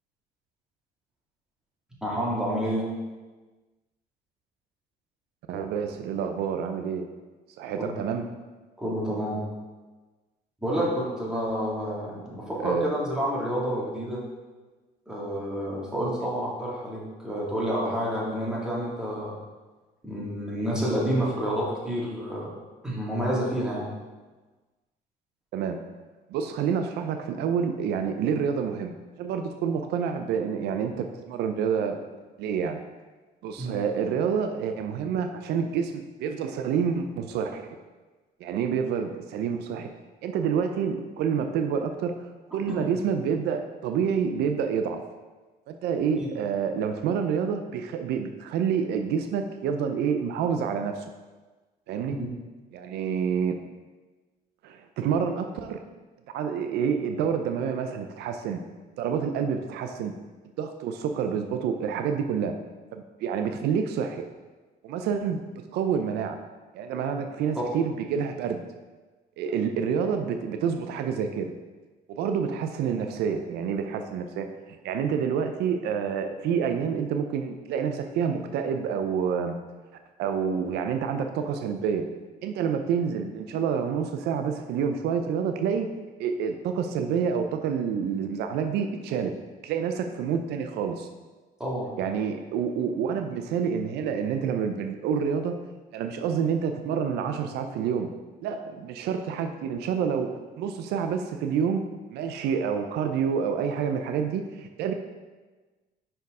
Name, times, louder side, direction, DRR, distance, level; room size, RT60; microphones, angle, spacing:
voice 1, 2.0-2.9 7.8-7.9 8.8-9.4 10.6-14.2 15.1-19.3 20.0-22.5 22.8-23.9 33.6-33.7 42.7-42.8 46.2-46.3 52.2-52.3 67.6-67.7 91.6-92.0, equal, 5° right, -6 dB, 1.9 m, -29 dB
voice 2, 5.5-7.1 7.6-8.3 12.6-12.9 25.5-25.8 26.3-32.0 32.4-32.8 33.4-37.6 38.4-39.9 40.2-42.3 42.5-45.0 45.7-51.1 51.9-52.2 52.7-53.6 54.6-55.8 56.3-58.6 59.0-60.1 60.6-62.5 62.9-64.3 64.8-65.4 65.7-66.4 66.7-68.6 69.4-71.5 72.1-74.5 74.8-79.6 80.2-82.1 82.4-85.9 86.2-89.3 89.6-91.1 92.0-95.6 95.9-98.1 98.4-101.8 102.1-104.9, right 7 dB, 80° right, 6 dB, 0.5 m, -28 dB
5.4 x 4.4 x 4.7 m, 1.3 s
cardioid pair, 110°, 17 cm